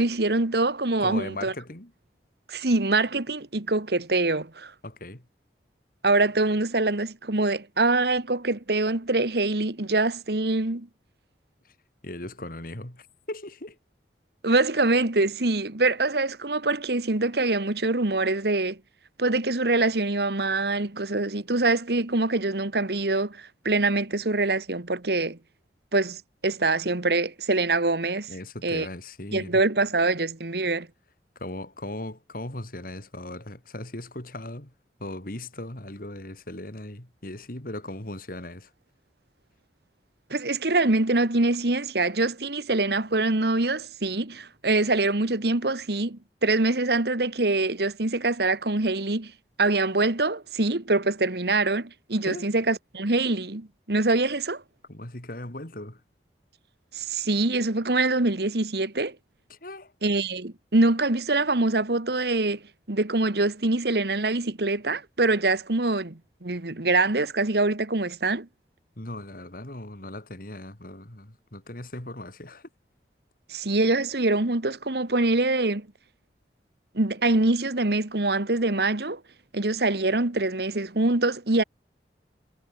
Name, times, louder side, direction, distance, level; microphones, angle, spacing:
voice 1, 0.0-1.5 2.5-4.7 6.0-10.9 14.4-18.8 19.2-25.4 25.9-28.3 28.6-28.9 29.3-30.9 40.3-49.3 49.6-54.6 56.9-59.1 60.0-62.6 62.9-68.5 73.5-75.9 76.9-79.2 79.5-81.6, right 2 dB, 65° right, 1.6 m, -24 dB
voice 2, 1.0-1.9 4.8-5.3 11.6-11.7 12.0-13.8 28.3-29.6 31.3-34.7 35.0-38.7 52.3-52.5 54.9-56.0 59.5-59.9 69.0-72.7, left 1 dB, 50° left, 3.3 m, -38 dB
head